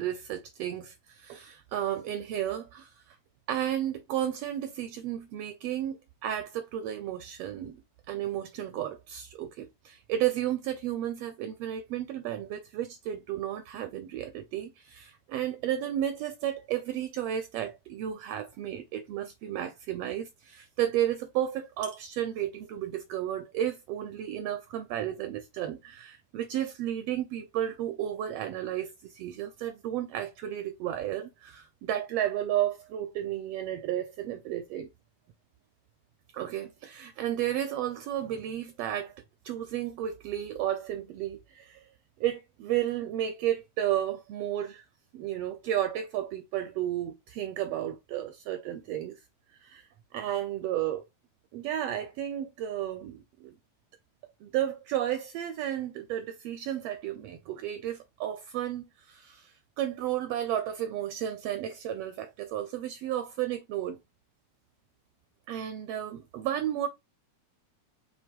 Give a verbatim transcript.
there's such things um, in here. And constant decision making adds up to the emotion and emotional costs. Okay, it assumes that humans have infinite mental bandwidth, which they do not have in reality. And another myth is that every choice that you have made, it must be maximized, that there is a perfect option waiting to be discovered if only enough comparison is done, which is leading people to overanalyze decisions that don't actually require that level of scrutiny and address and everything. Okay. And there is also a belief that choosing quickly or simply, it will make it uh, more, you know, chaotic for people to think about uh, certain things. And uh, yeah, I think um, the choices and the decisions that you make, okay, it is often controlled by a lot of emotions and external factors also, which we often ignore. And um, one more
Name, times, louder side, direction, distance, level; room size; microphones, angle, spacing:
voice 1, 0.0-3.2 3.5-7.8 8.1-34.9 36.3-39.1 39.4-41.9 42.2-44.8 45.1-49.2 49.6-49.9 50.1-51.0 51.5-53.6 54.4-64.0 65.5-66.9, right 11 dB, 80° right, 1.4 m, -33 dB
6.1 x 2.3 x 3.5 m
omnidirectional pair, 3.3 m